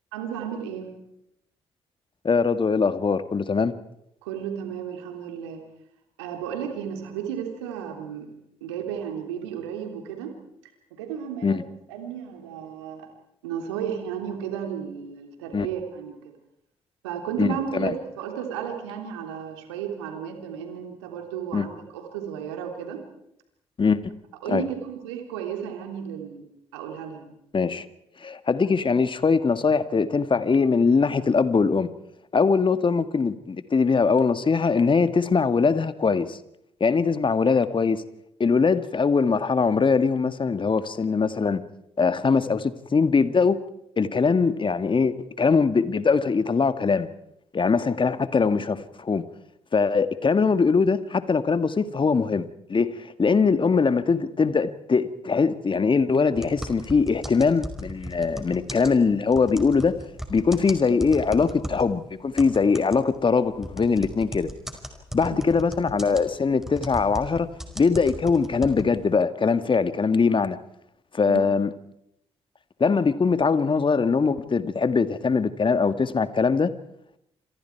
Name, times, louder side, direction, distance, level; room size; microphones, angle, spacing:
voice 1, 0.1-0.9 4.2-5.6 6.2-8.3 8.6-10.4 10.9-11.6 11.9-13.1 13.4-16.3 17.0-23.0 24.4-27.3 65.3-65.4 71.3-71.5, right 8 dB, 85° right, 3.3 m, -33 dB
voice 2, 2.2-3.7 11.4-11.6 15.5-15.7 17.4-17.9 21.5-21.7 23.8-24.0 24.5-24.6 27.5-27.9 28.2-31.9 32.3-36.4 36.8-38.0 38.4-41.6 42.0-43.6 44.0-47.1 47.5-49.3 49.7-60.0 60.3-64.5 65.1-67.5 67.8-70.6 71.1-71.7 72.8-76.7, left 5 dB, 35° left, 1.9 m, -22 dB
sound 1, 56.4-61.9 62.4-69.1, equal, 5° right, 5.5 m, -36 dB
28.0 x 27.0 x 4.7 m
hypercardioid pair, 40°, 14 cm